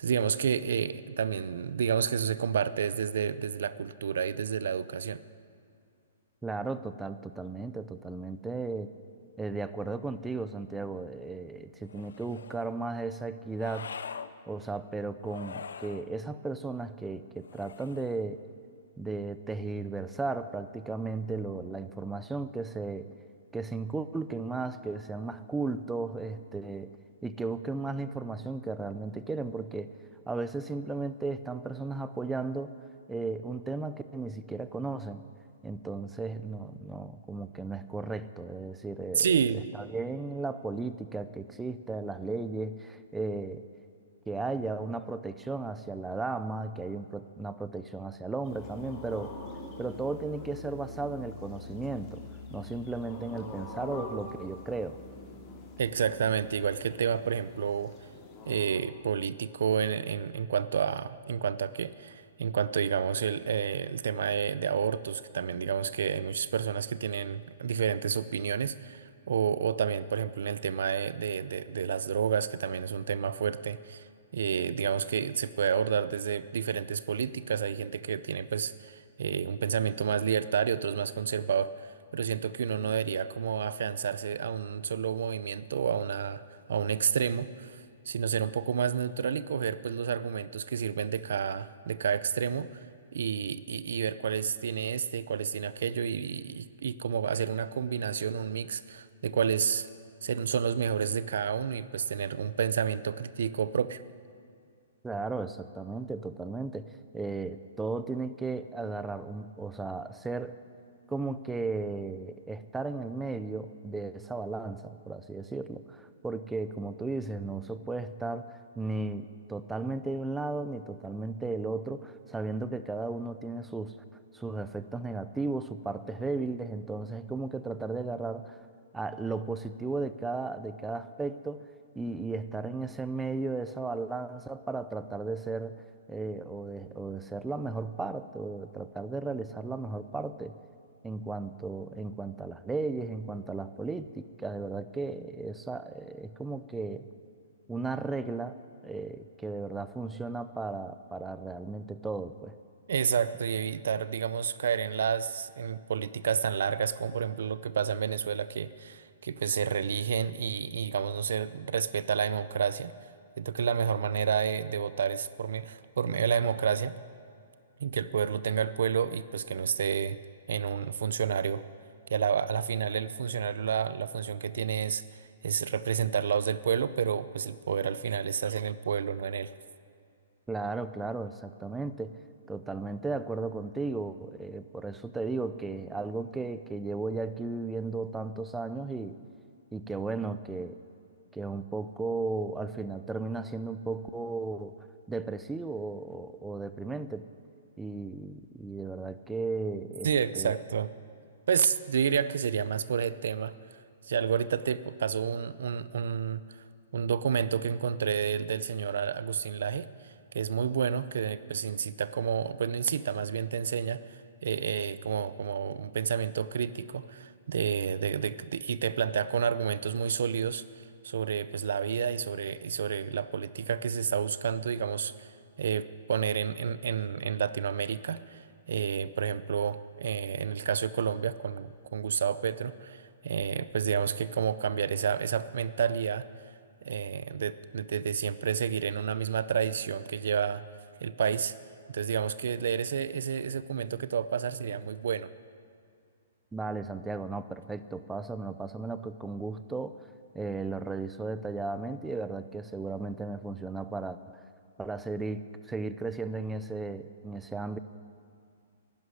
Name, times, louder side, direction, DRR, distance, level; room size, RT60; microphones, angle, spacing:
voice 1, 0.0-5.2 39.2-39.7 55.8-57.9 58.5-74.1 74.3-86.4 86.7-92.7 93.1-99.9 100.2-104.0 152.9-162.9 163.4-167.0 167.8-170.2 170.5-171.6 172.1-175.0 175.4-179.5 200.0-200.9 201.5-203.5 204.1-206.4 206.9-236.3 236.8-240.6 241.0-241.5 241.9-245.3, right 7 dB, 70° right, 15 dB, 0.5 m, -30 dB
voice 2, 6.4-8.9 9.4-13.9 14.5-18.4 19.0-23.1 23.5-26.9 27.2-29.9 30.3-32.7 33.1-35.2 35.6-39.3 39.7-43.7 44.3-49.3 49.8-52.3 52.5-55.0 105.0-110.6 111.1-123.9 124.3-128.6 128.9-131.6 132.0-140.5 141.0-147.1 147.7-148.6 148.8-152.5 180.5-182.2 182.5-189.2 189.7-190.8 191.3-194.8 195.1-197.3 197.8-200.1 200.4-200.6 246.5-250.0 250.3-254.4 254.8-257.8, right 3 dB, 10° right, 12 dB, 0.5 m, -35 dB
sound 1, 11.8-12.7 13.6-14.3 15.2-16.1 17.4-18.3, left 6 dB, 80° left, 0.6 m, -43 dB
sound 2, 48.4-58.8, left 2 dB, 30° left, 2.6 m, -44 dB
11.5 x 10.5 x 9.8 m, 2.3 s
hypercardioid pair, 135°, 0 cm